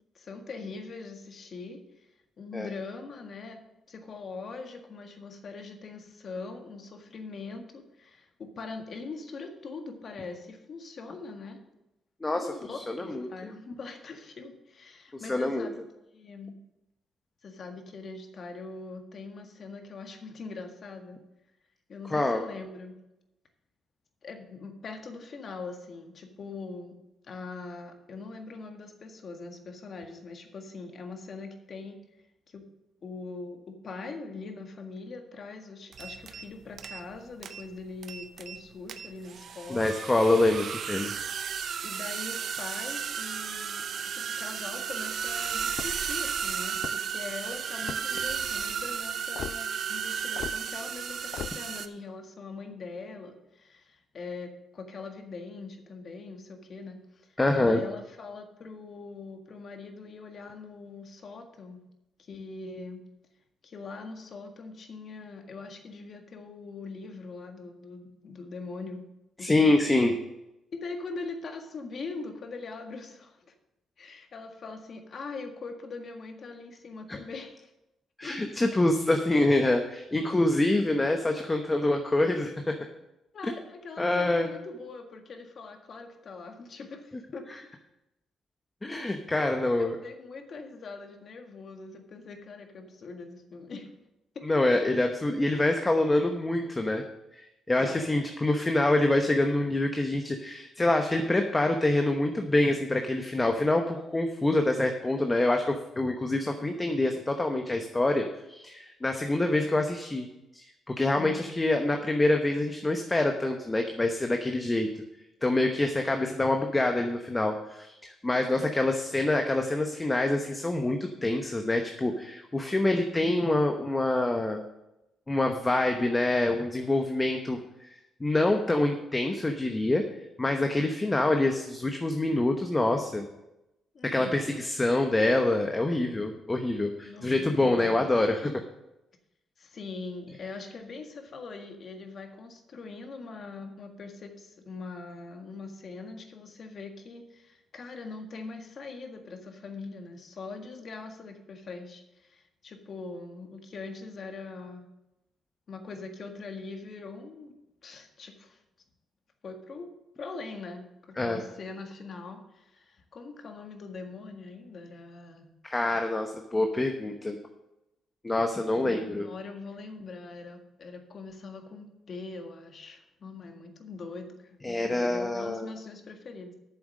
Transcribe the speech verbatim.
São terríveis de assistir. Um É, drama, né, psicológico, uma atmosfera de tensão, um sofrimento. O para... Ele mistura tudo, parece, e funciona, né? Nossa, Tô louca funciona pra esse pai, é muito. um baita filme. Mas Funciona você sabe muito. que você sabe que Hereditário tem uma cena que eu acho muito engraçada. Eu não sei se você Qual? lembra. É perto do final, assim, tipo, a... eu não lembro o nome das pessoas, né, dos personagens, mas tipo assim, é uma cena que tem que o, o, o pai ali da família traz, o chi- acho que o filho pra casa, depois dele ter um surto ali na Da escola, escola, eu lembro que teve. e daí o pai e, tipo, o casal começa a discutir, assim, né, porque ela tá muito envolvida nessa investigação que ela mesma tá fazendo ali em relação à mãe dela, com aquela vidente também, não sei o quê, né? E daí Aham. ela fala pro, pro marido ir olhar no sótão, que, que lá no sótão tinha, eu acho que devia ter o livro lá do, do, do demônio, o Sim, filho. sim. E daí quando ele tá subindo, quando ele abre o sótão, ela fala assim, ai, o corpo da minha mãe tá ali em cima também. Tipo, assim, é, inclusive, né, só te contando uma coisa. Cara, aquela cena é Ai, muito boa, porque ele fala, "Ah, claro que tá lá." Tipo, cara, eu não. dei muita risada de nervoso. Eu pensei, cara, que absurdo esse filme. Não, é, ele é absurdo. E ele vai escalonando muito, né? Eu acho que assim, tipo, no final ele vai chegando num nível que a gente, sei lá, acho que ele prepara o terreno muito bem, assim, pra aquele final. O final é um pouco confuso até certo ponto, né? Eu acho que eu, eu, inclusive, só fui entender, assim, totalmente a história na segunda vez que eu assisti. Porque realmente acho que na primeira vez a gente não espera tanto, né, que vai ser daquele jeito. Então meio que assim, a cabeça dá uma bugada ali no final. Mas, nossa, aquelas cena, aquelas cenas finais, assim, são muito tensas, né? Tipo, o filme, ele tem uma, uma, uma vibe, né? Um desenvolvimento não tão intenso, eu diria, mas naquele final ali, esses últimos minutos, nossa, aquela Uhum. perseguição dela é horrível, horrível. Do jeito Nossa, bom, né? Eu muito adoro. bom. Sim, eu acho que é bem isso que você falou. E ele vai construindo uma, uma percepção, uma, uma cena de que você vê que, cara, não tem mais saída pra essa família, né? Só desgraça daqui pra frente. Tipo, o que antes era uma coisa aqui, outra ali, virou um. Tipo, foi pro, pro além, né? Com aquela É. cena final. Como que é o nome do demônio ainda? Era. Cara, nossa, boa pergunta. Nossa, eu não Uma lembro. hora eu vou lembrar. Era, era, começava com P, eu acho. Oh, mas é muito doido, cara. Muito doido. É um dos Era. meus filmes preferidos.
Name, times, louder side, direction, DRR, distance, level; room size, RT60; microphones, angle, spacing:
voice 1, 0.2-2.1 2.4-3.6 3.9-11.6 12.3-15.8 16.1-16.6 17.4-21.2 21.9-23.0 24.2-27.0 27.2-32.0 32.5-32.7 33.0-39.9 41.8-61.8 62.2-63.0 63.6-69.0 69.4-69.7 70.7-73.4 74.0-77.7 78.2-78.3 83.3-87.5 89.4-93.9 94.4-94.5 97.8-98.2 111.2-111.6 118.5-118.8 133.9-134.5 137.0-138.1 139.6-154.8 155.7-157.5 157.8-158.6 159.4-159.9 160.2-165.5 168.7-176.5, left 4 dB, 50° left, 4 dB, 1.7 m, -42 dB
voice 2, 12.2-13.3 15.1-15.7 22.1-22.4 39.7-41.1 57.4-57.8 69.4-70.1 77.1-77.2 78.2-82.8 84.0-84.5 88.8-90.0 94.4-97.0 97.3-110.3 110.5-114.9 115.4-124.6 125.3-130.1 130.4-133.3 134.0-138.6 161.2-161.4 165.6-167.4 168.2-169.3 174.6-175.7, left 2 dB, 20° left, 4 dB, 0.9 m, -26 dB
sound 1, 35.9-36.5 36.7-37.2 37.4-37.6 38.0-38.6 38.9-51.9, right 7 dB, 60° right, 0.7 m, -34 dB
sound 2, 45.7-46.1 46.7-47.2 47.8-48.2 49.4-49.6 50.4-50.6 51.3-51.6, left 9 dB, 70° left, 0.3 m, -38 dB
8.8 x 7.1 x 6.4 m, 0.92 s
cardioid pair, 90°, 0 cm